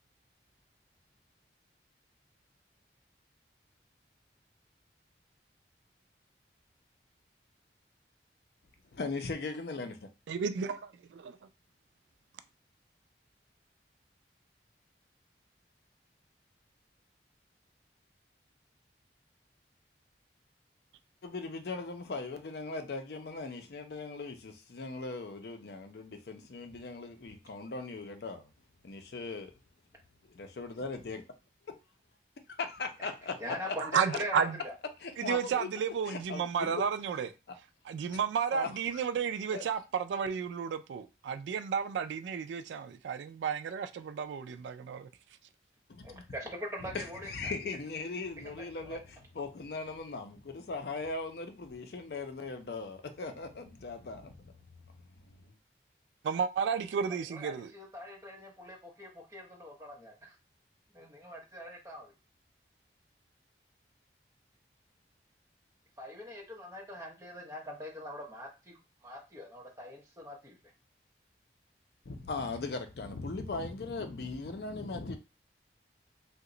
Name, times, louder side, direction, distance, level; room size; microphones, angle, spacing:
voice 1, 8.9-10.1 21.2-28.5 28.8-29.5 30.2-31.3 32.5-33.8 35.0-36.8 38.5-38.7 39.5-39.7 45.9-46.2 46.9-54.5 55.2-55.4 72.1-75.2, left 3 dB, 65° left, 0.5 m, -39 dB
voice 2, 10.3-11.4 33.9-34.6 35.2-37.3 37.9-45.1 56.2-57.7, right 7 dB, 90° right, 0.3 m, -32 dB
voice 3, 33.4-34.7 46.0-47.5 48.4-48.5 48.8-49.0 57.1-60.4 60.9-62.1 66.0-70.6, equal, 15° right, 0.8 m, -42 dB
2.8 x 2.1 x 3.7 m
head